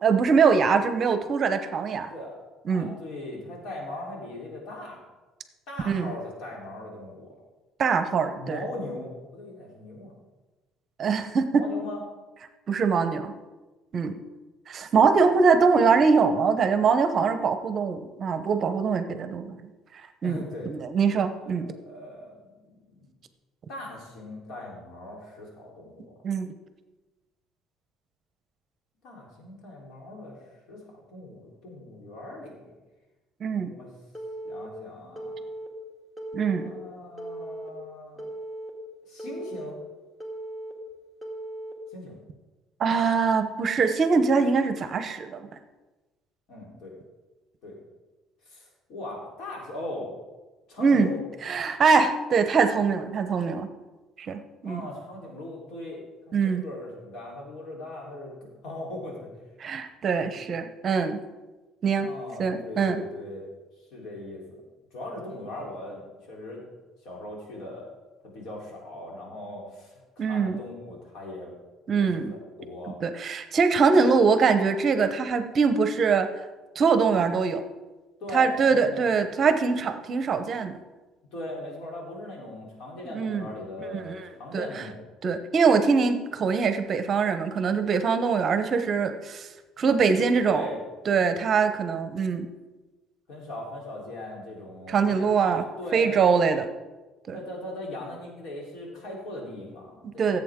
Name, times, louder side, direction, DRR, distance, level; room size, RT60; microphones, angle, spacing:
voice 1, 0.0-2.1 2.7-2.9 5.9-6.1 7.8-8.6 11.0-11.7 12.7-13.3 13.9-14.1 14.7-19.6 20.2-20.4 20.7-21.7 26.2-26.5 33.4-33.7 36.3-36.7 42.8-45.5 50.8-51.1 51.4-53.7 54.2-54.8 56.3-56.6 59.6-61.2 61.8-62.1 62.4-63.0 70.2-70.6 71.9-72.3 73.0-76.3 76.8-77.6 78.3-80.8 83.1-83.4 83.9-84.3 84.5-84.7 85.2-89.5 89.8-90.7 91.1-92.5 94.9-95.6 95.9-96.7 97.3-97.4 100.2-100.4, right 5 dB, 40° right, 9 dB, 0.8 m, -23 dB
voice 2, 2.7-5.0 5.7-7.4 8.3-10.1 11.6-12.0 15.0-15.4 20.2-20.7 21.4-22.4 22.6-23.1 23.7-26.1 29.0-30.4 30.7-32.7 33.6-33.9 34.4-35.4 36.5-38.2 39.1-39.8 41.9-42.1 46.5-47.0 47.6-47.8 48.5-50.1 50.7-51.2 54.6-59.3 60.2-60.4 62.0-63.5 63.8-64.6 64.9-66.6 67.0-67.9 68.2-71.6 72.0-72.9 73.9-74.1 78.2-79.1 81.3-85.0 90.4-90.8 93.3-96.6 97.3-100.4, left 1 dB, 65° left, -2 dB, 3.6 m, -39 dB
Telephone, 34.1-34.7 35.2-35.7 36.2-36.7 37.2-37.7 38.2-38.7 39.2-39.7 40.2-40.7 41.2-41.7, right 1 dB, 10° left, 1.9 m, -37 dB
16.0 x 7.9 x 3.7 m, 1.2 s
cardioid pair, 135°, 0 cm